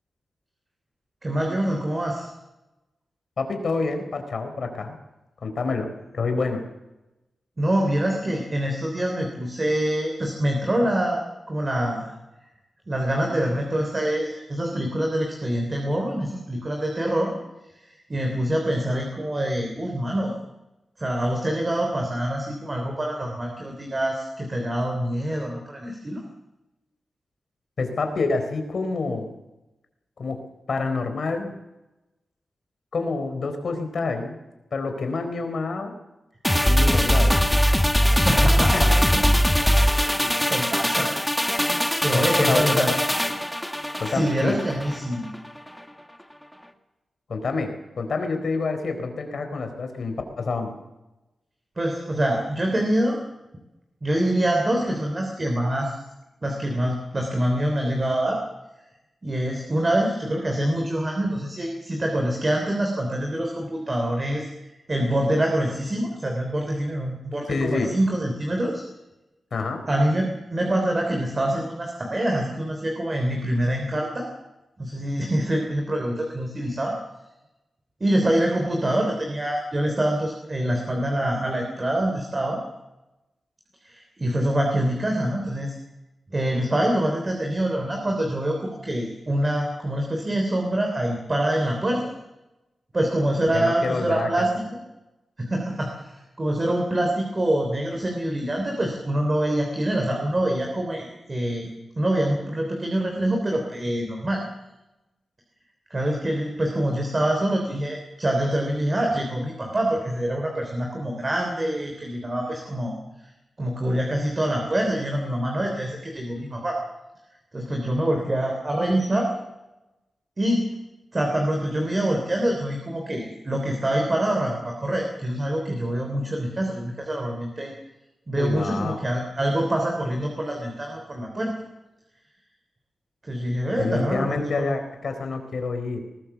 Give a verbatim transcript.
¿Qué más, Jonathan? ¿Cómo vas? Papi, todo bien, parchado por acá. Contámelo, que hoy bueno. No, vieras que en estos días me puse, pues me entró la, como la, las ganas de verme todas esta, esas películas del Expediente Warren, esas películas de terror, y me puse a pensar en como de, uff, mano, o sea, ¿a usted ha llegado a pasar así como algo paranormal que vos digas que te haya dado miedo o algo por el estilo? Pues papi, así como, como paranormal, como dos cositas ahí, pero lo que más miedo me ha dado son los gatos. No, es que la verdad, Si contame, vieras que a mí sí. contame, contame, yo te digo a ver si de pronto encaja con las cosas que me han pasado. Pues, o sea, yo he tenido, yo diría dos que son las que más, las que más, las que más miedo me han llegado a dar. Y es una vez, yo creo que hace muchos años, no sé si, si te acuerdas que antes las pantallas de los computadores, el borde era gruesísimo, o sea, no el borde fino, era un borde Sí, sí, como de sí. cinco centímetros. Ajá. A mí me, me pasó era que yo estaba haciendo unas tareas, así que uno hacía como en mi primera encarta, no sé si ese, ese programa que uno utilizaba. Y yo estaba en el computador, yo, tenía, yo le estaba dando eh, la espalda a la, a la entrada donde estaba, y fue eso fue aquí en mi casa, ¿no? Entonces, eh, estaba ahí lo más entretenido, la verdad, cuando yo veo como que una, como una especie de sombra ahí parada en la puerta. Pues como eso Ya no era, quiero eso volver era a la casa. plástico, como eso era un plástico negro semibrillante, pues uno no veía quién era, o sea, uno veía como, eh, uno veía un pequeño reflejo, pero eh, normal. Cada vez que, pues como yo estaba solo, yo dije, ya desde y dije, ah, llegó mi papá, porque era una persona como grande, que llegaba pues como, como que cubría casi toda la puerta, y dijeron, mi mamá no, debe ser que llegó mi papá. Entonces pues yo me volteé a, a revisar, y o sea, tan pronto yo me iba volteando, yo vi como que lo que estaba ahí parado arrancó a correr, que eso es algo que yo veo mucho en mi casa. Yo en mi casa normalmente veo Uy, mucho como que no. al- algo pasa corriendo por las ventanas o por la puerta. Entonces yo dije, verdad, no, no, Definitivamente allá a casa no quiero ir.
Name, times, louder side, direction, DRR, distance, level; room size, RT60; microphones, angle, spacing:
voice 1, 1.2-2.3 7.6-12.1 12.9-17.4 18.1-20.3 21.0-26.2 38.2-38.9 39.1-41.3 42.0-42.9 44.1-45.3 51.8-53.2 54.0-56.0 56.4-58.4 59.2-64.5 64.9-68.8 69.9-74.3 74.8-76.9 78.0-82.6 83.8-85.7 86.3-92.1 92.9-94.6 95.4-101.7 102.0-104.4 105.9-113.0 113.6-116.8 117.5-119.3 120.4-120.7 121.1-127.7 128.3-131.5 133.2-134.7, right 1 dB, 25° right, 2 dB, 3.2 m, -25 dB
voice 2, 3.4-4.9 5.4-6.6 27.8-29.3 30.2-30.4 30.7-31.5 32.9-34.3 34.7-35.9 36.6-37.5 38.7-38.8 42.1-42.9 44.0-44.6 47.3-47.7 48.0-50.8 67.5-67.9 69.5-69.8 93.5-94.5 128.4-129.0 133.8-136.0, left 3 dB, 55° left, 6 dB, 4.0 m, -27 dB
sound 1, 36.4-45.0 45.3-45.5, equal, 5° left, 1.5 m, -21 dB
20.5 x 18.5 x 7.1 m, 1.0 s
wide cardioid pair, 165°, 0 cm